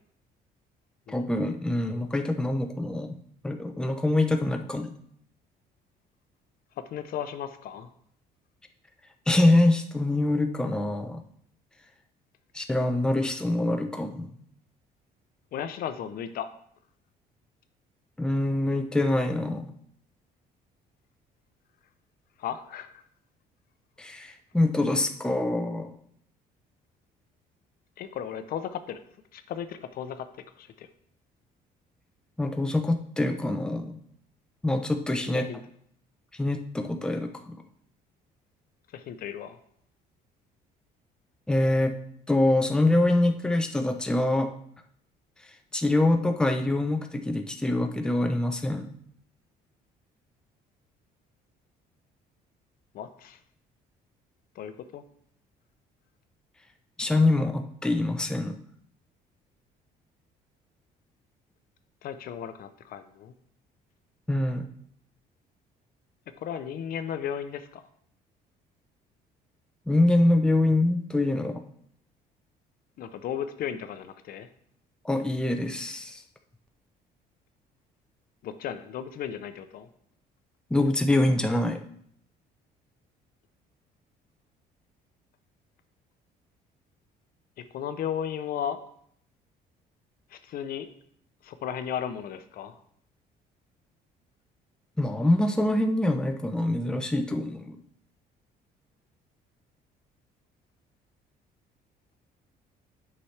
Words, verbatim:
多分、うん、お腹痛くなるのかな。あれ、お腹も痛くなるかも。発熱はしますか？えー、人によるかな。知らんなる人もなるかも。親知らずを抜いた。うーん、抜いてないな。は？ヒント出すか。え、これ俺遠ざかってる。近づいてるか遠ざかってるか教えてよ。まあ、遠ざかってるかな。まあ、ちょっとひね、ひねった答えだから。じゃあヒントいるわ。えーっと、その病院に来る人たちは、治療とか医療目的で来てるわけではありません。What? どういうこと？医者にも会っていません。体調が悪くなって帰るの？うん。え、これは人間の病院ですか？人間の病院というのは？なんか動物病院とかじゃなくて？あ、いいえです。どっちやねん。動物病院じゃないってこと？動物病院じゃない。え、この病院は普通にそこら辺にあるものですか？まあ、あんまその辺にはないかな。珍しいと思う。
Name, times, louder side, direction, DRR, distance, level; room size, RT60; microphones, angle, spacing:
voice 1, 1.1-3.2 3.4-4.9 9.3-11.2 12.5-14.3 18.2-19.7 24.0-25.9 32.4-34.0 34.6-35.5 36.3-37.6 41.5-41.9 42.3-44.5 45.7-48.9 57.0-58.5 64.3-64.6 69.9-71.6 75.0-76.2 80.7-81.8 95.0-97.8, left 2 dB, 5° left, 5 dB, 0.6 m, -25 dB
voice 2, 6.8-7.9 15.5-16.5 22.4-23.0 28.0-29.0 29.3-30.3 30.6-30.9 35.2-35.6 38.9-39.6 52.9-53.4 54.6-55.0 62.0-63.3 66.4-67.9 73.0-74.5 78.4-79.9 87.6-88.8 90.3-90.9 91.4-92.8, left 9 dB, 60° left, 10 dB, 0.6 m, -35 dB
8.5 x 5.8 x 3.3 m, 0.66 s
cardioid pair, 110°, 17 cm